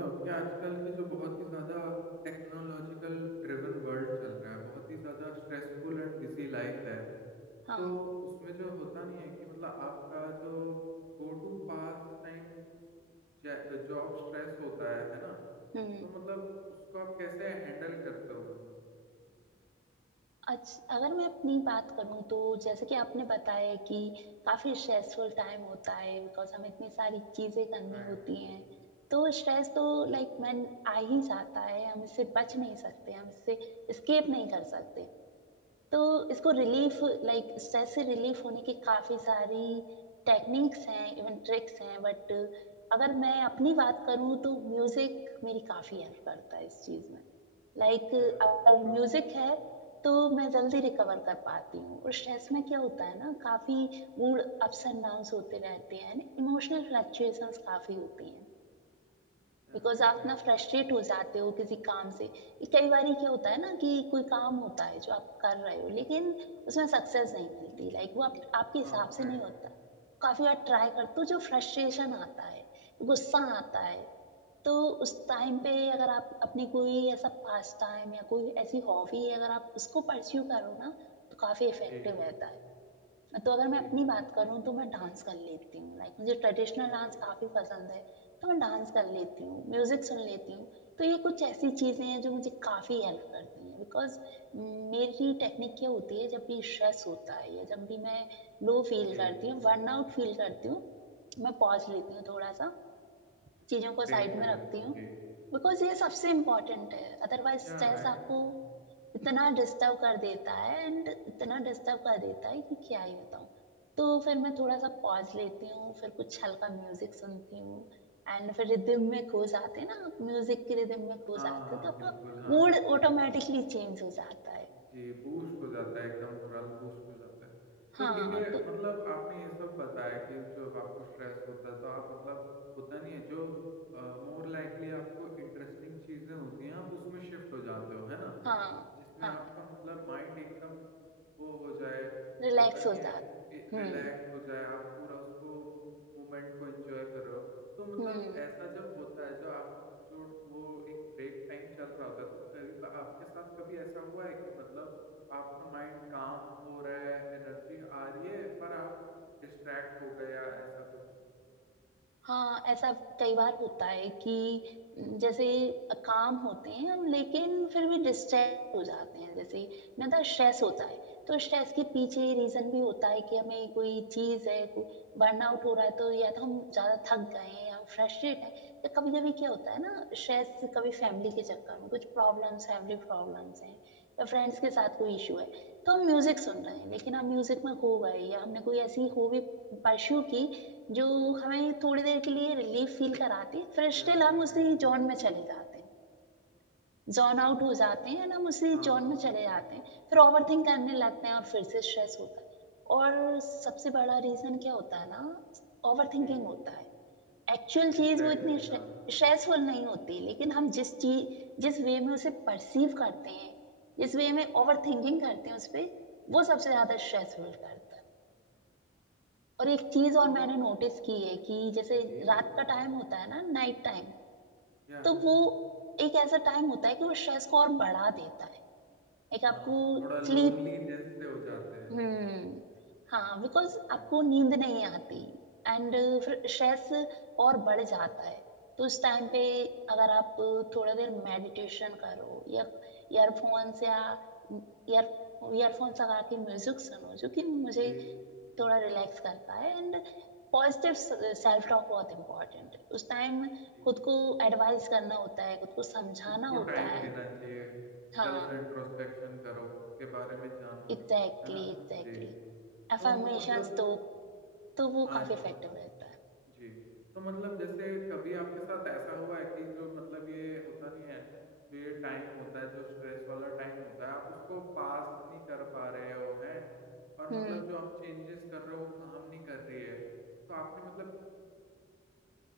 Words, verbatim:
कि आजकल के जो बहुत ही ज़्यादा टेक्नोलॉजिकल ड्रिवन वर्ल्ड चल रहा है, बहुत ही ज़्यादा स्ट्रेसफुल एंड बिज़ी लाइफ़ है। तो हाँ, उसमें जो होता नहीं है कि मतलब आपका जो गो टू पास टाइम ज जॉब स्ट्रेस होता है, है ना? तो हुँ। मतलब उसको आप कैसे हैंडल करते हो? अच्छ अगर मैं अपनी बात करूँ तो जैसे कि आपने बताया कि काफ़ी स्ट्रेसफुल टाइम होता है बिकॉज़ हमें इतनी सारी चीज़ें करनी राइट, होती हैं। तो स्ट्रेस तो लाइक मैन आ ही जाता है, हम इससे बच नहीं सकते, हम इससे एस्केप नहीं कर सकते। तो इसको रिलीफ़ लाइक स्ट्रेस से रिलीफ़ होने की काफ़ी सारी टेक्निक्स हैं, इवन ट्रिक्स हैं, बट अगर मैं अपनी बात करूँ तो म्यूज़िक मेरी काफ़ी हेल्प करता है इस चीज़ में। लाइक राइट, अगर म्यूज़िक है तो मैं जल्दी रिकवर कर पाती हूँ और स्ट्रेस में क्या होता है ना, काफ़ी मूड अप्स एंड डाउन्स होते रहते हैं, इमोशनल फ्लक्चुएशंस काफ़ी होती हैं। बिकॉज़ आप ना एब्सोल्युटली, फ्रस्ट्रेट हो जाते हो किसी काम से। कई बारी क्या होता है ना कि कोई काम होता है जो आप कर रहे हो लेकिन उसमें सक्सेस नहीं मिलती, लाइक वो आप आपके हाँ, हिसाब से नहीं राइट, होता। काफ़ी बार ट्राई करते हो, जो फ्रस्ट्रेशन आता है, गुस्सा आता है, तो उस टाइम पे अगर आप अपनी कोई ऐसा पास टाइम या कोई ऐसी हॉबी है अगर आप उसको परस्यू करो ना, तो काफ़ी जी, इफ़ेक्टिव रहता है। तो अगर मैं जी, अपनी बात करूँ तो मैं डांस कर लेती हूँ, लाइक मुझे ट्रेडिशनल डांस काफ़ी पसंद है, तो मैं डांस कर लेती हूँ, म्यूज़िक सुन लेती हूँ। तो ये कुछ ऐसी चीज़ें हैं जो मुझे काफ़ी हेल्प करती हैं बिकॉज़ मेरी टेक्निक क्या होती है, जब भी स्ट्रेस होता है या जब भी मैं लो फ़ील जी, करती हूँ, बर्नआउट फ़ील करती हूँ, मैं पॉज़ लेती हूँ थोड़ा-सा, चीज़ों को साइड में रखती हूँ, जी, बिकॉज़ ये सबसे इम्पोर्टेंट है। अदरवाइज़ या स्ट्रेस आपको एंड इतना डिस्टर्ब कर देता है एंड इतना डिस्टर्ब कर देता है कि क्या ही बताऊँ। तो फिर मैं थोड़ा-सा पॉज़ लेती हूँ, फिर कुछ हल्का म्यूज़िक सुनती हूँ एंड फिर रिदम में खो जाते हैं ना, म्यूज़िक के रिदम में खो हाँ, जाते हैं, तो हाँ, आपका बिल्कुल, हाँ। मूड ऑटोमैटिकली चेंज हो जाता है। जी, बूस्ट हो जाता है, एकदम तुरंत बूस्ट हो जाता है। तो ठीक हाँ, है, तो मतलब आपने ये सब बताया कि जब आपको स्ट्रेस होता है, तो आप मतलब होता नहीं है जो अ, मोर लाइकली आपको इंटरेस्टिंग चीज़ें होती हैं, आप उसमें शिफ्ट हो जाते हो, है ना? हाँ, जिसमें हाँ, आपका मतलब माइंड एकदम वो हो जाए, होता रिलैक्स हो नहीं है, जाता ए हुँ, रिलैक्स हो जाए, आप पूरा उसको मोमेंट को एन्जॉय कर रहे हो। तो मतलब हुँ। ऐसा जब होता है, जो आप जो वो एक ब्रेक टाइम चल रहा होता है, तो कभी ब आपके साथ कभी ऐसा हुआ है कि मतलब आपका माइंड काम हो रहा है, एनर्जी आ रही है, पर आप डिस्ट्रैक्ट हो गए या ऐसा कुछ? हाँ, ऐसा कई बार होता है कि उम, जैसे अ, काम होते हैं हम लेकिन फिर भी डिस्ट्रैक्ट हो जाते हैं। जैसे ज़्यादा स्ट्रेस होता है, तो स्ट्रेस के पीछे रीज़न भी होता है कि हमें कोई चीज़ है, को बर्नआउट हो रहा है, तो या तो हम ज़्यादा थक गए हैं या फ्रस्ट्रेट हैं, या कभी-कभी क्या होता है ना, स्ट्रेस कभी फैमिली के चक्कर में कुछ प्रॉब्लम्स, फैमिली प्रॉब्लम्स हैं या फ्रेंड्स के साथ कोई इश्यू है, तो हम म्यूज़िक सुन रहे हैं लेकिन हम म्यूज़िक में खो गए या हमने कोई ऐसी हॉबी परस्यू की जो हमें थोड़ी देर के लिए रिलीफ फ़ील कराती है, फिर स्टिल हम बिल्कुल। उसी ज़ोन में चले जाते हैं। ज़ोन आउट हो जाते हैं एंड हम उसी ज़ोन में हाँ, चले जाते हैं। फिर ओवरथिंक करने लगते हैं और फिर से स्ट्रेस होता है। और सबसे बड़ा रीज़न क्या होता है ना, जी, ओवरथिंकिंग होता है। एक्चुअल चीज़ वो इतनी एग्ज़ैक्टली, स्ट्रे हाँ। स्ट्रेसफुल नहीं होती, लेकिन हम जिस चीज़ जिस वे में उसे परसीव करते हैं, जिस वे में ओवरथिंकिंग करते हैं उस पे, वो सबसे ज़्यादा स्ट्रेसफुल करता है। और एक चीज़ और तो मैंने नोटिस की है कि जैसे जी, रात का टाइम होता है ना, नाइट टाइम, या तो वो एक ऐसा टाइम होता है कि वो स्ट्रेस को और बढ़ा देता है। एक आपको हाँ, थोड़ा स्लीप लोनलीनेस से हो जाते हैं। हुँ, हाँ, बिकॉज़ आपको नींद नहीं आती एंड फिर स्ट्रेस और बढ़ जाता है। तो उस टाइम पे अगर आप थोड़ा देर मेडिटेशन करो या ईयरफ़ोन्स या ईयर ईयरफ़ोन्स लगा के म्यूज़िक सुनो, जो कि मुझे जी, थोड़ा रिलैक्स करता है एंड पॉजिटिव स सेल्फ टॉक बहुत इम्पोर्टेंट है। उस टाइम जी। खुद को एडवाइस करना होता है, खुद को खुद समझाना को होता टाइम है। देना चाहिए, सेल्फ हाँ, इंट्रोस्पेक्शन करो, खुद के बारे में जानो, है एग्ज़ैक्टली, ना? जी, एग्ज़ैक्टली। तो अफ़र्मेशंस मतलब दो, तो वो हाँ काफ़ी जी। इफ़ेक्टिव रहता है। जी। तो मतलब जैसे कभी आपके साथ ऐसा हुआ है कि जो मतलब ये होता नहीं है, जो ये टाइम होता है, जो स्ट्रेस वाला टाइम होता है, आप उसको पास नहीं कर पा रहे हो, हैं? और मतलब जो हुँ। आप चेंजेस कर रहे हो, वो काम नहीं कर रही है। तो आपने मतलब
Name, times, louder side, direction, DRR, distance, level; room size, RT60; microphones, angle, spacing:
voice 1, 0.0-1.9 2.2-7.0 7.8-8.1 8.4-10.8 11.2-12.6 13.4-15.4 16.0-16.4 16.9-18.7 27.9-28.1 48.2-48.4 48.9-49.0 59.7-60.3 68.8-69.3 81.9-82.1 83.7-83.9 86.8-87.2 99.1-99.3 104.1-105.1 107.6-108.1 121.3-122.6 124.7-127.5 128.0-132.4 132.8-133.5 133.9-138.3 139.0-140.8 141.4-142.1 142.7-143.1 143.5-145.8 146.1-147.4 147.8-149.6 150.1-152.3 152.5-153.1 153.3-154.9 155.3-158.9 159.4-160.8 194.0-194.6 197.4-197.5 198.7-199.1 206.2-206.4 207.9-208.9 220.2-220.3 222.1-222.4 224.9-225.1 229.5-229.7 230.0-231.9 233.1-233.3 233.9-234.0 247.8-248.0 253.8-253.9 256.3-257.8 258.2-259.7 260.0-260.9 261.4-261.6 261.9-262.3 263.0-263.7 265.0-265.3 266.6-266.7 267.1-271.2 271.7-274.2 274.5-276.6 277.2-280.0 280.5-281.2, right 1 dB, 60° right, 2 dB, 4.3 m, -41 dB
voice 2, 15.7-16.1 20.5-24.1 24.5-28.6 29.1-33.6 33.9-35.1 35.9-39.8 40.3-42.5 42.9-45.1 45.4-47.2 47.8-49.6 50.0-58.3 59.8-62.3 62.7-66.3 66.7-69.5 70.2-72.6 73.0-74.1 74.6-76.2 76.5-77.2 77.4-80.9 81.4-82.6 83.3-88.0 88.4-90.7 91.0-94.1 94.5-100.8 101.4-102.7 103.7-104.9 105.5-108.5 109.2-111.1 111.4-112.6 112.9-113.5 114.0-117.8 118.3-122.1 122.5-124.7 127.9-128.4 138.5-138.8 139.2-139.4 142.4-143.2 143.7-144.1 148.0-148.4 162.2-164.6 165.0-165.7 166.0-169.7 170.0-171.0 171.3-174.8 175.1-178.5 178.9-180.5 180.7-183.8 184.2-189.4 189.7-195.8 197.1-199.8 200.1-202.3 202.9-205.4 205.8-206.8 207.5-208.6 209.1-211.3 211.6-213.5 214.0-215.9 216.3-218.0 219.6-224.1 225.0-225.5 226.0-228.5 229.3-230.0 230.3-230.5 231.9-232.6 233.1-235.3 235.6-237.1 237.4-238.4 238.8-242.7 243.1-244.2 244.5-244.6 244.9-245.1 245.4-247.9 248.6-250.0 250.5-253.5 253.8-257.1 258.1-258.5 261.1-262.3 262.9-264.0 264.8-266.2 277.3-277.6, right 4 dB, 85° right, 15 dB, 0.9 m, -30 dB
28.5 x 24.0 x 7.2 m, 2.2 s
head